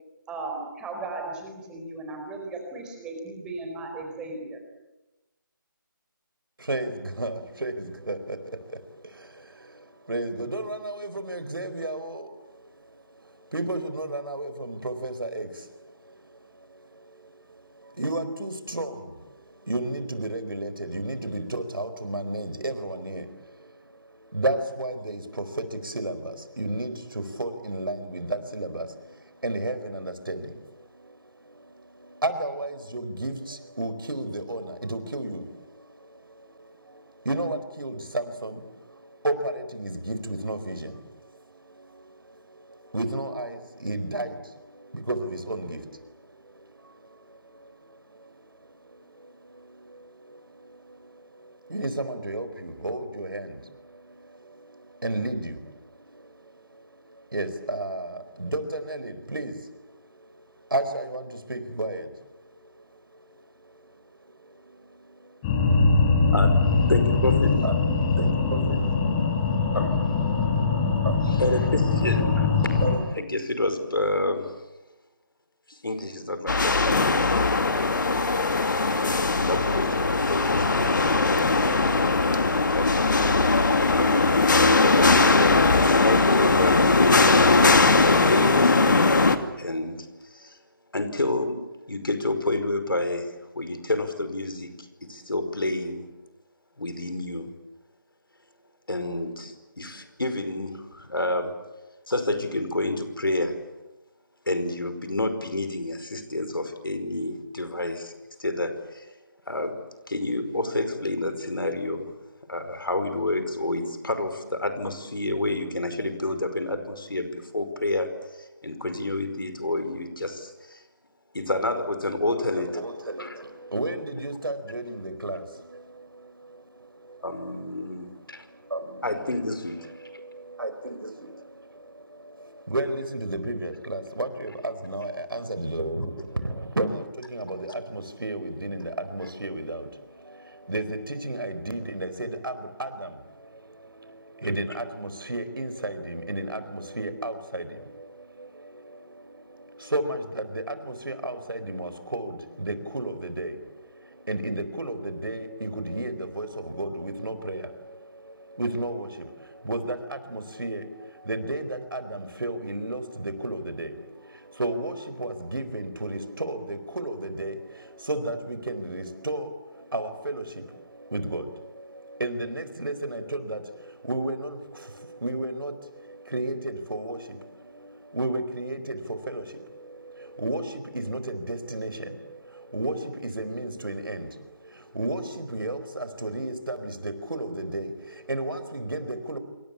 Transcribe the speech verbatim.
um, how God is using you, and I really appreciate you being my Xavier. Praise God, praise God. Praise God. Don't run away from Xavier. Oh. People should not run away from Professor X. You are too strong. You need to be regulated. You need to be taught how to manage everyone here. That's why there is prophetic syllabus. You need to fall in line with that syllabus and have an understanding. Otherwise, your gift will kill the owner. It will kill you. You know what killed Samson? Operating his gift with no vision. With no eyes, he died because of his own gift. You need someone to help you, hold your hand, and lead you. Yes, uh, Doctor Nelly, please. Asha, you want to speak? Go ahead. Uh, thank you, Prophet. Uh, thank you, Prophet. Uh, uh, I guess it was uh, English is not like and until you get to a point whereby when you turn off the music, it's still playing within you. And if even um, such that you can go into prayer and you'll be not be needing assistance of any device, instead that, uh, can you also explain that scenario, uh, how it works, or it's part of the atmosphere where you can actually build up an atmosphere before prayer and continue with it, or you just, it's another, it's an alternate. When did you start joining the class? Um, um, I think this week. I think this week. Go and listen to the previous class. What you have asked now, I answered it already. We're talking about the atmosphere within and the atmosphere without. There's a teaching I did, and I said Adam had an atmosphere inside him and an atmosphere outside him. So much that the atmosphere outside him was called the cool of the day. And in the cool of the day, he could hear the voice of God with no prayer, with no worship. Was that atmosphere, the day that Adam fell, he lost the cool of the day. So worship was given to restore the cool of the day so that we can restore our fellowship with God. In the next lesson, I taught that we were not, we were not created for worship. We were created for fellowship. Worship is not a destination. Worship is a means to an end. Worship helps us to re-establish the cool of the day. And once we get the cool of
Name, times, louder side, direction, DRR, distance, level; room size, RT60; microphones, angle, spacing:
voice 1, 0.3-4.6, right 2 dB, 5° right, 2 dB, 4.5 m, -36 dB
voice 2, 6.6-66.3 67.6-69.8 70.3-71.4 72.8-73.3 122.3-189.4, right 1 dB, 80° right, 11 dB, 4.5 m, -33 dB
sound 1, 65.4-73.0, left 4 dB, 20° left, 5.0 m, -22 dB
voice 3, 66.9-67.6 69.7-70.0 71.4-72.5 73.2-74.5 75.7-78.1 79.4-82.1 82.5-83.2 83.8-87.3 88.0-90.6 90.9-96.1 96.8-97.5 98.9-101.5 102.1-103.6 104.4-108.1 108.4-109.1 109.5-109.8 110.1-112.1 112.5-120.8 121.3-122.8 123.2-123.3 127.2-128.4 129.0-129.9, left 2 dB, 80° left, 9 dB, 5.1 m, -29 dB
sound 2, 76.5-89.4, left 3 dB, 60° left, 2.5 m, -20 dB
27.5 x 24.5 x 8.6 m, 1.0 s
figure-of-eight pair, 155°, 12 cm